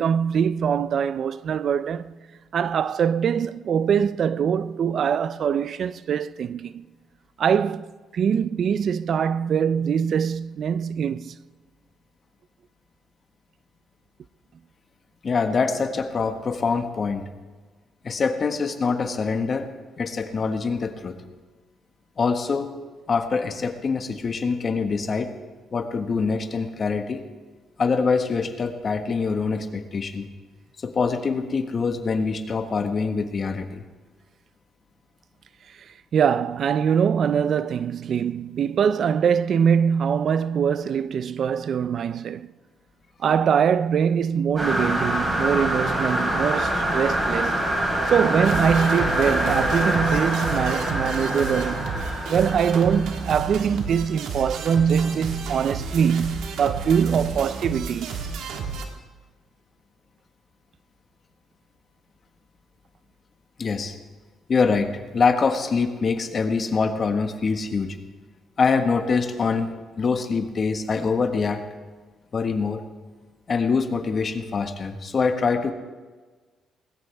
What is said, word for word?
become free from the emotional burden, and acceptance opens the door to a solutions based thinking. I feel peace starts where resistance ends. Yeah, that's such a pro- profound point. Acceptance is not a surrender, it's acknowledging the truth. Also, after accepting a situation, can you decide what to do next in clarity? Otherwise, you are stuck battling your own expectation. So, positivity grows when we stop arguing with reality. Yeah, and you know another thing, sleep. People underestimate how much poor sleep destroys your mindset. Our tired brain is more negative, more emotional, more restless. So when I sleep well, everything feels ma- manageable. When I don't, everything feels impossible. Rest is honestly the fuel of positivity. Yes, you are right. Lack of sleep makes every small problem feels huge. I have noticed on low sleep days I overreact, worry more, and lose motivation faster. So I try to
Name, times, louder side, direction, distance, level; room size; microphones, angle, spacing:
voice 1, 0.0-2.2 2.5-6.9 7.4-7.9 8.1-11.4 36.1-42.5 43.2-47.6 48.1-51.9 52.3-58.2, right 7 dB, 60° right, 0.4 m, -23 dB
voice 2, 15.2-17.2 18.0-19.7 20.0-21.2 22.2-22.7 23.1-25.3 25.7-27.2 27.8-30.3 30.8-33.8 63.6-63.9 64.5-68.0 68.6-71.6 72.3-72.8 73.5-75.7, left 4 dB, 45° left, 1.4 m, -24 dB
sound 1, 44.6-53.5, right 1 dB, 25° right, 5.0 m, -25 dB
sound 2, 48.4-58.9, right 5 dB, 85° right, 1.8 m, -32 dB
19.5 x 16.0 x 3.5 m
cardioid pair, 90°, 0 cm